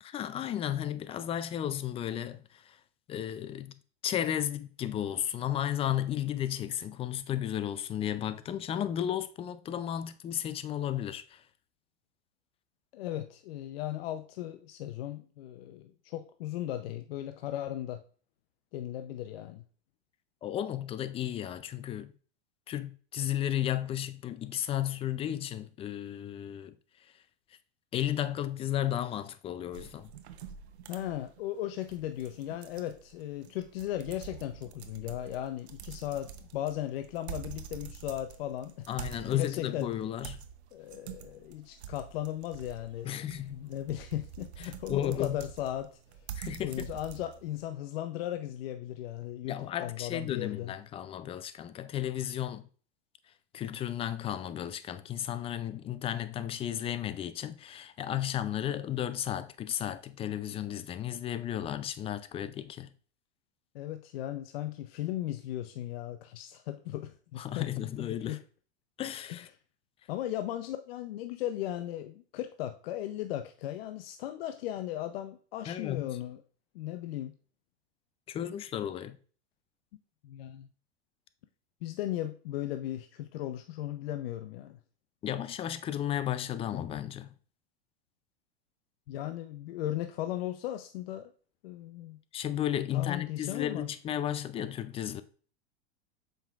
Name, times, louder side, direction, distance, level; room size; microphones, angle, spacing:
voice 1, 0.0-2.8 3.1-3.7 4.0-11.4 20.4-22.1 22.7-26.7 27.9-30.1 38.9-40.4 43.0-43.6 44.6-45.4 46.3-46.9 49.4-52.7 53.5-62.9 67.4-68.4 69.0-69.5 75.7-76.1 78.3-79.2 85.2-87.3 92.3-95.2, left 11 dB, 20° left, 0.3 m, -34 dB
voice 2, 12.9-18.0 18.7-19.6 30.9-38.9 39.3-39.9 40.7-43.1 43.5-46.0 46.6-50.7 63.7-68.4 69.3-69.4 70.1-76.4 76.7-77.3 78.3-78.6 80.2-80.7 81.8-84.8 89.1-91.3 91.6-92.2 92.9-93.9, left 13 dB, 65° left, 0.6 m, -37 dB
sound 1, 29.7-47.6, right 9 dB, 80° right, 0.8 m, -47 dB
7.3 x 5.6 x 2.4 m
hypercardioid pair, 110°, 32 cm